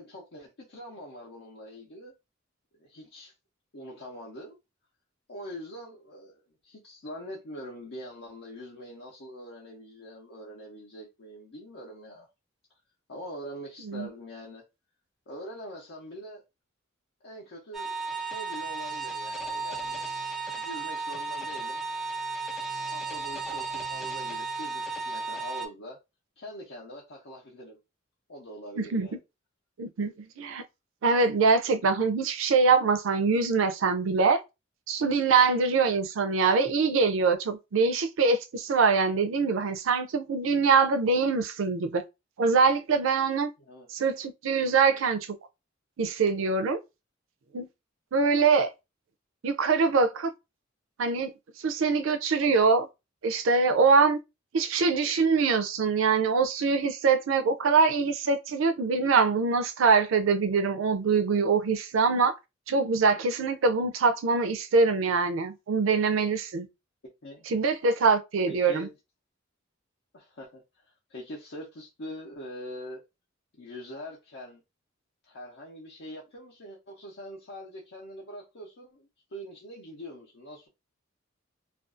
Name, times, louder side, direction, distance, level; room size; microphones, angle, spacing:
voice 1, 0.0-2.1 2.7-3.3 3.7-4.6 5.3-12.3 13.1-14.6 15.3-16.4 17.2-20.0 20.5-21.8 22.7-26.0 26.4-27.8 28.3-29.2 43.7-43.9 67.2-67.4 68.5-68.9 70.1-70.8 71.1-73.0 73.6-74.6 75.3-80.7, equal, 65° left, 0.7 m, -43 dB
sound 1, 17.7-25.7, right 4 dB, ahead, 0.4 m, -34 dB
voice 2, 28.8-29.1 29.8-30.6 31.0-34.4 34.9-42.0 42.4-43.5 43.9-45.3 46.0-46.8 47.5-47.7 48.1-48.7 49.4-50.3 51.0-51.3 51.6-52.9 53.2-54.2 54.5-62.3 62.7-66.7 67.5-68.9, right 4 dB, 70° right, 0.4 m, -24 dB
2.5 x 2.3 x 2.4 m
head